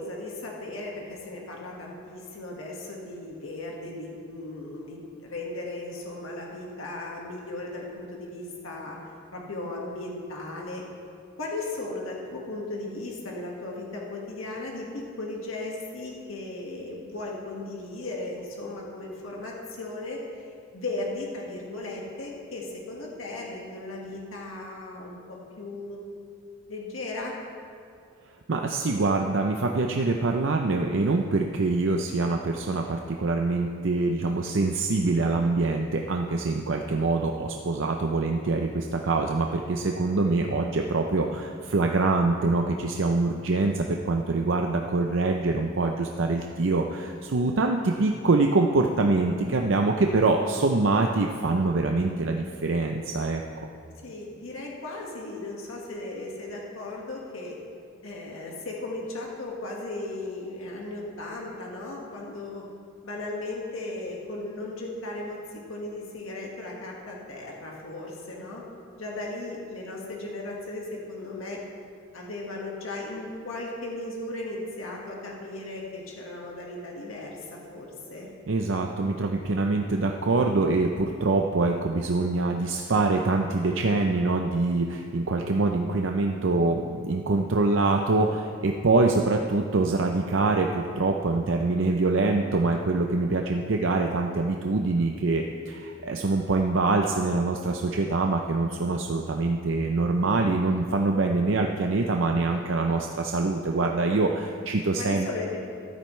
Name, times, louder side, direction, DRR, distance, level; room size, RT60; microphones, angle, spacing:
voice 1, 0.0-9.0 9.3-10.8 11.4-20.2 20.7-26.0 26.7-27.3 54.0-57.6 58.0-62.6 63.0-65.4 65.7-68.6 69.0-71.6 72.1-78.3 105.0-105.6, left 2 dB, 85° left, -2 dB, 1.7 m, -36 dB
voice 2, 28.5-53.4 78.5-105.3, right 3 dB, 65° right, 2 dB, 0.6 m, -24 dB
14.5 x 12.5 x 3.2 m, 2.3 s
head